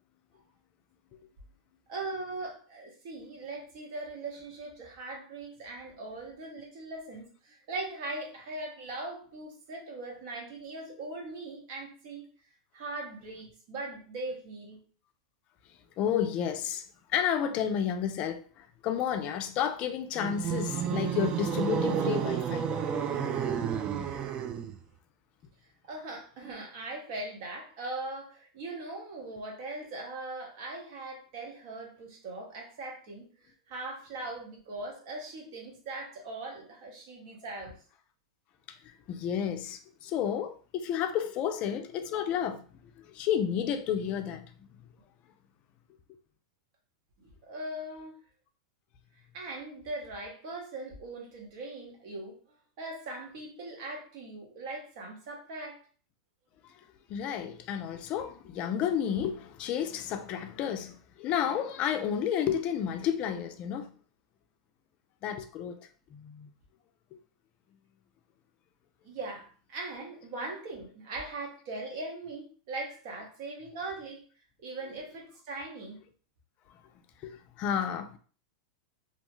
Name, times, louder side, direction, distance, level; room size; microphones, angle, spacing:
voice 1, 1.9-12.3 12.7-14.8 25.8-33.3 33.7-37.7 47.2-48.2 49.3-52.4 52.8-55.8 69.0-74.2 74.6-76.0, right 2 dB, 60° right, 1.1 m, -40 dB
voice 2, 16.0-22.7 23.2-23.5 37.4-37.6 38.7-38.8 39.1-42.7 43.0-44.5 57.1-63.9 65.2-66.5 74.8-75.1 77.2-78.2, left 9 dB, 45° left, 0.3 m, -31 dB
sound 1, 20.1-24.8, right 8 dB, 35° right, 0.3 m, -31 dB
2.7 x 2.1 x 3.0 m
hypercardioid pair, 105°, 3 cm